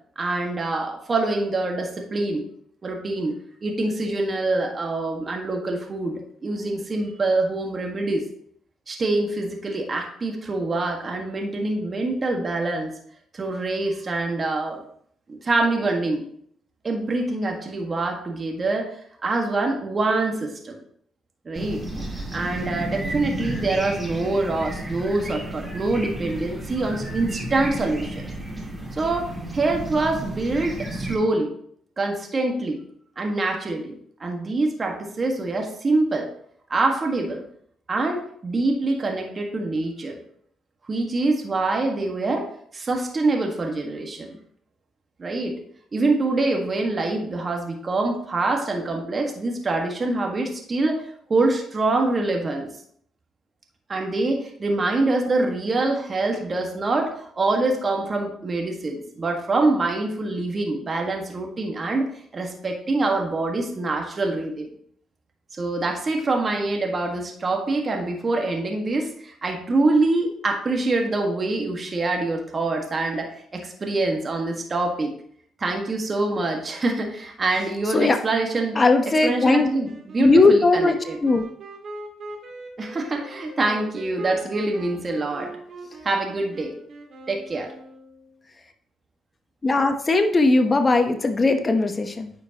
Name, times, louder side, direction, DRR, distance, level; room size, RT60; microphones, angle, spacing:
voice 1, 0.2-2.4 2.8-3.3 3.6-8.2 8.9-12.9 13.3-14.8 15.3-16.2 16.8-18.9 19.2-20.7 21.5-21.8 22.3-28.2 28.9-31.5 32.0-32.8 33.2-34.0 34.2-36.3 36.7-37.4 37.9-40.2 40.9-42.5 42.7-44.3 45.2-45.6 45.9-51.0 51.3-52.7 53.9-64.7 65.6-75.1 75.6-78.8 79.2-81.2 82.8-85.5 86.0-86.8 87.3-87.7, right 2 dB, 40° right, 2 dB, 1.6 m, -25 dB
sound 1, 21.5-31.2, right 1 dB, 15° right, 2.5 m, -32 dB
voice 2, 78.8-79.7 80.2-81.0 81.2-81.4 89.6-92.3, left 3 dB, 30° left, 7 dB, 0.9 m, -18 dB
Wind instrument woodwind instrument, 78.9-88.3, right 1 dB, 55° right, 1.9 m, -41 dB
9.5 x 5.0 x 2.9 m, 0.64 s
supercardioid pair, 65°, 0 cm